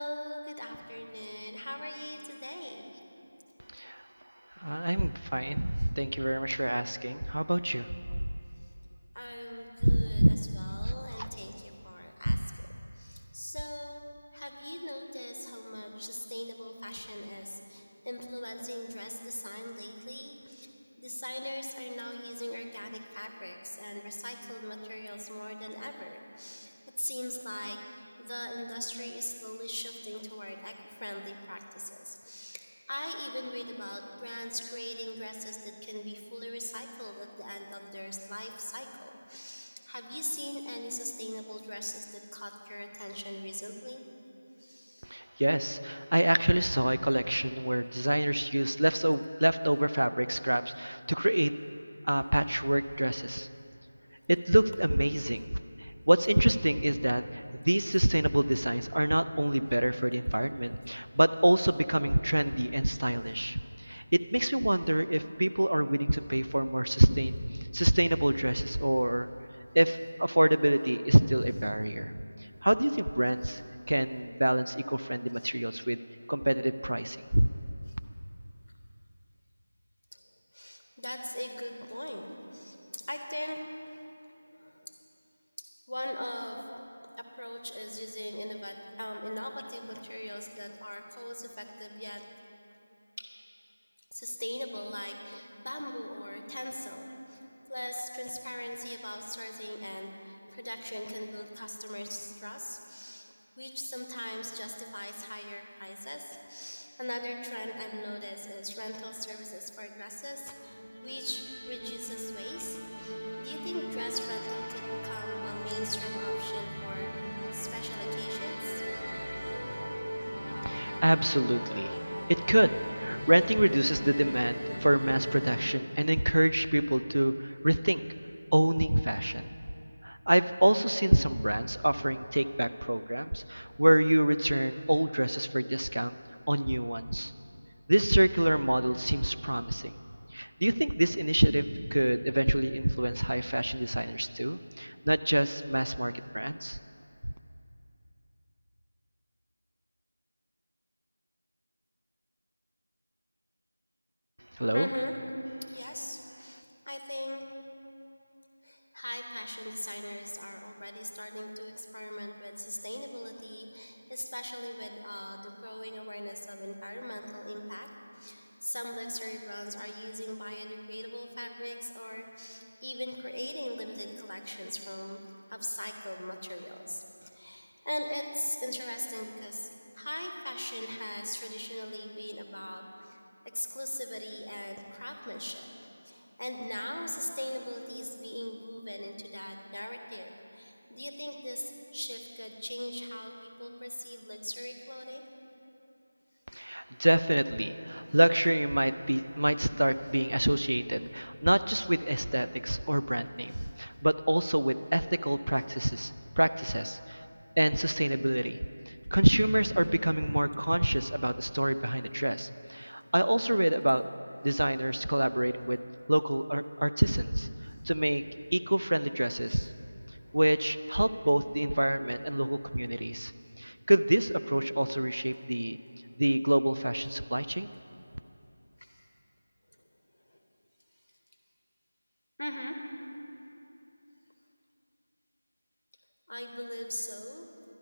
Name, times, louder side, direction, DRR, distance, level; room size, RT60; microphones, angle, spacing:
voice 1, 0.0-3.0 4.6-5.0 5.8-5.9 9.1-12.7 12.9-14.0 14.3-20.7 21.0-26.7 27.0-44.0 44.6-45.1 45.8-46.0 47.8-47.9 52.1-52.9 54.0-54.5 55.3-55.4 56.2-56.5 58.0-58.1 58.5-58.6 60.4-60.7 61.5-61.6 62.4-62.5 63.1-63.2 63.8-64.2 66.9-67.2 69.0-69.1 69.8-70.0 70.5-70.9 71.4-71.7 72.5-72.7 73.4-73.6 73.9-74.2 75.3-75.5 77.9-78.0 80.1-80.2 80.5-82.3 82.5-83.6 84.6-84.9 85.6-86.6 87.2-92.3 93.2-93.3 94.1-119.2 120.6-121.1 154.7-155.3 155.6-157.5 158.6-175.2 175.5-179.7 179.9-183.2 183.5-185.7 186.0-195.2 196.5-196.7 197.0-197.2 198.2-198.3 199.3-199.7 201.0-201.3 202.8-203.1 203.5-203.7 204.8-204.9 205.6-205.7 211.6-212.3 214.5-214.7 215.1-215.4 217.7-217.8 219.4-219.7 220.2-221.0 222.2-222.6 224.0-224.2 225.9-226.1 227.0-227.1 227.7-228.0 228.8-229.0 229.8-229.9 230.3-230.4 232.4-232.7 236.3-237.5, left 1 dB, 70° left, 4 dB, 1.3 m, -41 dB
voice 2, 3.7-4.1 4.5-8.3 9.8-10.3 10.8-11.3 12.3-12.4 45.0-51.5 52.1-53.5 54.3-55.5 55.8-67.3 67.7-69.3 69.7-72.1 72.6-73.6 73.9-76.0 76.3-77.5 120.7-128.0 128.5-129.5 130.0-136.1 136.5-137.3 137.9-139.9 140.3-146.8 147.2-147.3 154.5-154.9 196.5-207.2 207.6-208.6 208.9-214.0 214.4-217.5 217.8-218.2 218.5-219.7 220.3-223.3 223.6-225.8 226.2-227.7, right 1 dB, 65° right, 12 dB, 0.4 m, -27 dB
sound 1, 110.3-125.7, equal, 90° right, 2.0 m, -38 dB
11.5 x 10.5 x 5.4 m, 2.9 s
figure-of-eight pair, 170°, 0 cm